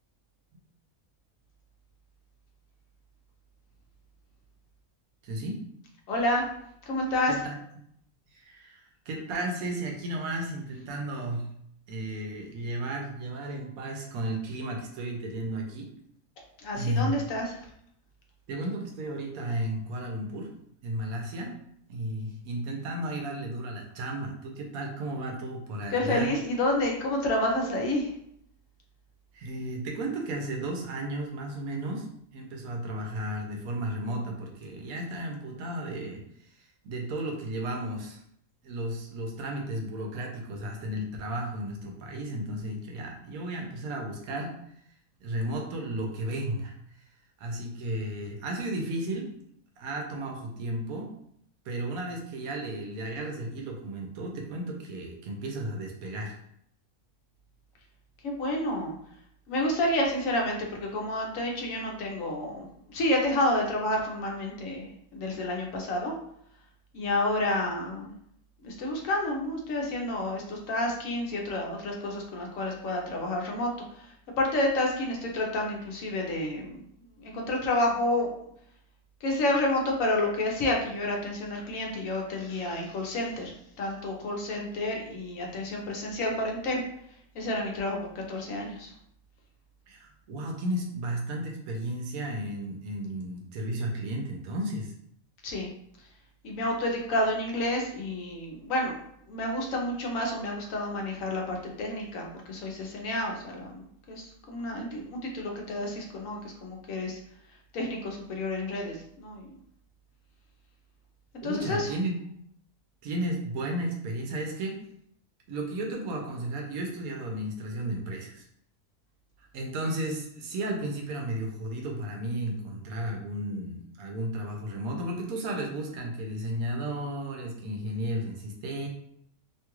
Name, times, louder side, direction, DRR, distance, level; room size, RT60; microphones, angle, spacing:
voice 1, 5.2-5.6 7.3-7.6 8.3-11.5 11.9-15.9 16.7-17.1 18.5-20.5 20.8-21.5 21.9-26.3 29.3-32.1 32.3-36.2 36.8-38.2 38.6-44.5 45.2-46.7 47.4-49.3 49.8-51.1 51.6-56.3 89.9-94.9 111.4-112.2 113.0-114.8 115.5-118.4 119.5-128.9, right 1 dB, 80° right, 1 dB, 1.1 m, -33 dB
voice 2, 6.1-6.4 6.9-7.3 16.6-17.6 25.9-28.1 58.2-58.9 59.5-62.7 62.9-66.2 66.9-68.1 68.6-73.7 74.4-76.8 77.2-78.3 79.2-86.8 87.3-88.9 95.4-95.7 96.4-98.9 99.3-107.2 107.7-109.5 111.4-111.9, left 1 dB, 70° left, 0 dB, 1.1 m, -29 dB
3.0 x 2.3 x 2.9 m, 0.70 s
omnidirectional pair, 1.5 m